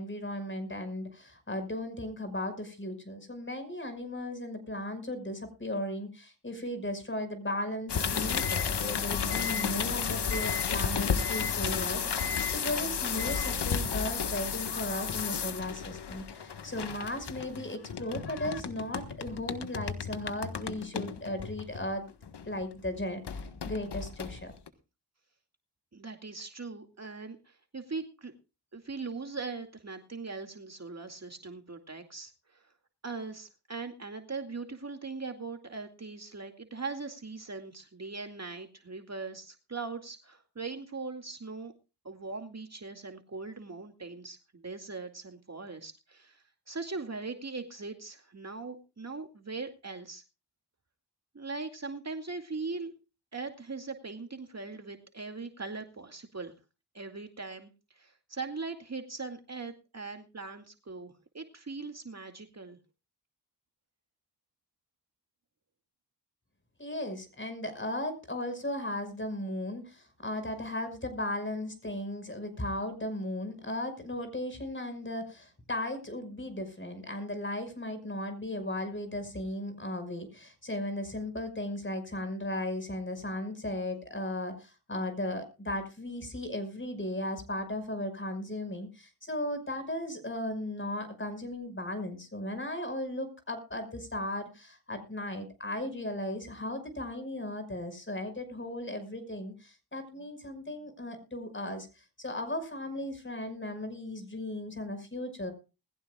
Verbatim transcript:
environment and uh, don't think about the future. So many animals and the plants are disappearing if we destroy the balance of nature. There will be no other pla- planets to save us. So there is no separate Earth waiting for us in the solar system. So Mars may be explored, but is not a home like the Earth. We should uh, treat Earth like the ge- greatest treasure. That is true. And if we cl- if we lose Earth, nothing else in the solar system protects us. And another beautiful thing about Earth is like it has a seasons, day and night, rivers, clouds, rainfall, snow, warm beaches and cold mountains, deserts and forests. Such a variety exists now now where else? Like sometimes I feel Earth is a painting filled with every color possible. Every time sunlight hits on Earth and plants grow, it feels magical. Yes, and the earth also has the moon uh, that helps to balance things. Without the moon, earth rotation and the tides would be different, and the life might not be evaluated the same uh, way. So when the simple things like sunrise and the sunset, uh, uh, the that we see every day as part of our consuming, so that is uh, not consuming balance. So when I all look up at the star at night, I realize how the tiny earth is, so I did hold everything that means something uh, to us. So our families, friend, memories, dreams, and the future.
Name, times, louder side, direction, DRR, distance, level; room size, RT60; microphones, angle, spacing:
voice 1, 0.0-22.0 22.4-23.2 23.6-24.5 66.8-101.9 102.2-105.5, left 1 dB, 25° left, 9 dB, 5.7 m, -36 dB
sound 1, 7.9-22.7 23.2-24.7, left 6 dB, 65° left, 1.5 m, -33 dB
voice 2, 25.9-28.3 28.7-32.7 33.0-41.7 42.0-50.2 51.3-52.9 53.3-56.5 56.9-62.8, right 4 dB, 35° right, 5 dB, 2.3 m, -40 dB
21.0 x 15.5 x 2.4 m, 0.31 s
cardioid pair, 50°, 43 cm